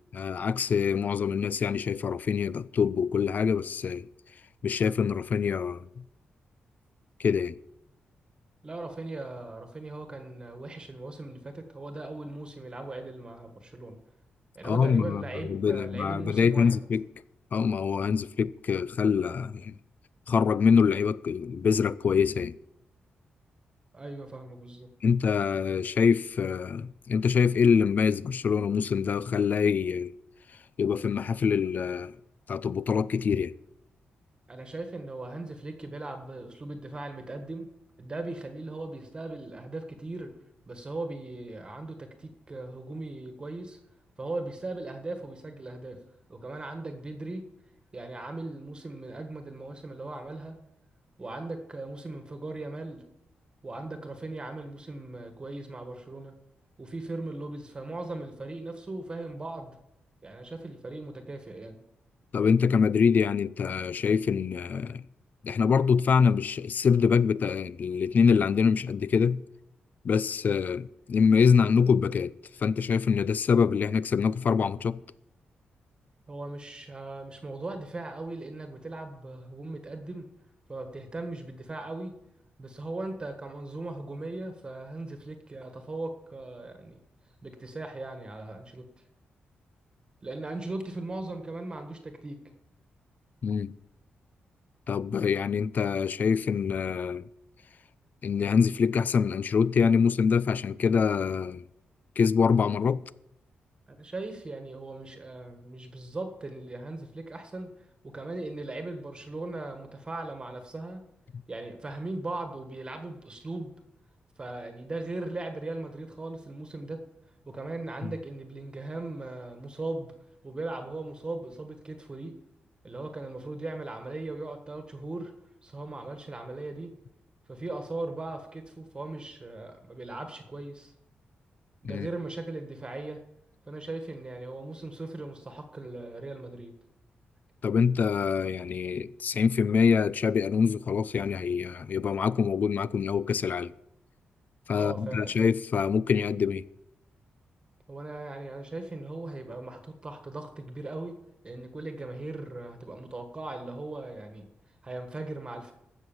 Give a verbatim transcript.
آه، عكس معظم الناس يعني شايفة رافينيا ده التوب وكل حاجة، بس آه، مش شايف ان رافينيا كده يعني. لا، رافينيا رافينيا هو كان وحش المواسم اللي فاتت، هو ده اول موسم يلعبه عدل مع برشلونة. يعني هو اه تقريبا مع لعيب بد- لعيب مع الموسم بداية هانز واحد. فليك، اه ما هو هانز فليك خلى يعني خرج منه اللعيبة البذرة الكويسة يعني. ايوه فاهمه بالظبط. انت شايف آه، انت شايف ايه اللي مميز برشلونة الموسم ده وخلاه ي- يبقى في المحافل ال- بتاعت البطولات كتير يعني. انا شايف ان هو هانز فليك بيلعب باسلوب الدفاع المتقدم، ده بيخليه اللي هو بيستقبل اهداف كتير، بس هو بي... عنده تكتيك هجومي كويس، فهو بيستقبل اهداف وبيسجل اهداف. وكمان عندك بدري، يعني عامل موسم من اجمد المواسم اللي هو عملها. وعندك موسم انفجار يامال. وعندك رافينيا عامل موسم كويس مع برشلونة. وفي فيرمين لوبيز، فمعظم الفريق نفسه فاهم بعض. يعني انا شايف الفريق متكافئ يعني. طب انت كمدريدي يعني انت شايف ان آه، احنا برضو دفعنا مش السيرد باك بتاع الاتنين اللي عندنا مش قد كده، بس آه، مميزنا عنكم الباكات، فانت شايف ان ده السبب اللي احنا كسبناكم في اربع ماتشات؟ هو مش مش موضوع دفاع قوي، لانك بتلعب هجوم متقدم، فما بتهتمش بالدفاع قوي. بس هو انت كمنظومة هجومية، فهانز فليك يتفوق آه، يعني باكتساح يعني على انشيلوتي، لان انشيلوتي في المعظم كمان ما عندوش تكتيك. مم. طب يعني انت شايف ان آه، ان هانزي فليك احسن من انشيلوتي يعني الموسم ده فعشان كده كسبوا اربع مرات؟ انا شايف يعني هو مش آه، مش بالظبط ان هانز فليك احسن، وكمان ان لعيبه برشلونه متفاعله مع نفسها، يعني فاهمين بعض وبيلعبوا باسلوب. فيعني ده غير لعب ريال مدريد خالص الموسم ده. وكمان عندك ان بلينجهام آه، مصاب، وبيلعب هو مصاب اصابه كتفه دي، اللي هو كان المفروض يعمل عمليه ويقعد ثلاث شهور، بس هو ما عملش العمليه دي. ففي اثار بقى في كتفه، فهو مش آه، ما بيلعبش كويس. ده غير مم. المشاكل الدفاعية. فأنا شايف إن يعني هو موسم صفر مستحق ريال مدريد. طب انت يعني تسعين في المية تشابي الونزو خلاص يعني هي- هيبقى معاكم موجود معاكم من اول كاس العالم، اه فانت فعلا. شايف ممكن يقدم ايه؟ هو أنا يعني أنا شايف إن هو هيبقى محطوط تحت ضغط كبير قوي، لأن كل الجماهير هتبقى متوقعة اللي هو يعني هينفجر مع الفريق.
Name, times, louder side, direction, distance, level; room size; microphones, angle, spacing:
voice 1, 0.1-4.1 4.6-6.0 7.2-7.6 14.6-15.2 15.5-17.1 17.5-19.7 20.3-22.6 25.0-30.1 30.8-32.1 32.5-33.5 62.3-65.1 65.4-69.4 70.0-72.3 72.6-75.0 93.4-93.7 94.9-97.3 98.2-101.6 102.2-103.0 118.0-118.1 131.8-132.1 137.6-143.7 144.7-146.6, left 6 dB, 50° left, 0.5 m, -25 dB
voice 2, 8.6-14.0 14.5-16.8 23.9-24.9 34.5-37.7 38.0-40.3 40.7-43.8 44.2-46.0 46.3-47.4 47.9-50.6 51.2-53.0 53.6-56.3 56.8-59.8 60.2-61.8 76.3-80.2 80.7-82.1 82.6-87.0 87.4-88.9 90.2-92.4 103.9-111.0 111.5-113.7 114.4-117.0 117.4-120.1 120.4-122.3 122.8-125.3 125.6-126.9 127.5-130.9 131.8-133.2 133.7-136.7 144.7-145.3 147.9-151.1 151.4-154.5 154.8-155.7, right 2 dB, 25° right, 1.5 m, -38 dB
15.0 x 6.3 x 7.2 m
wide cardioid pair, 125°, 4 cm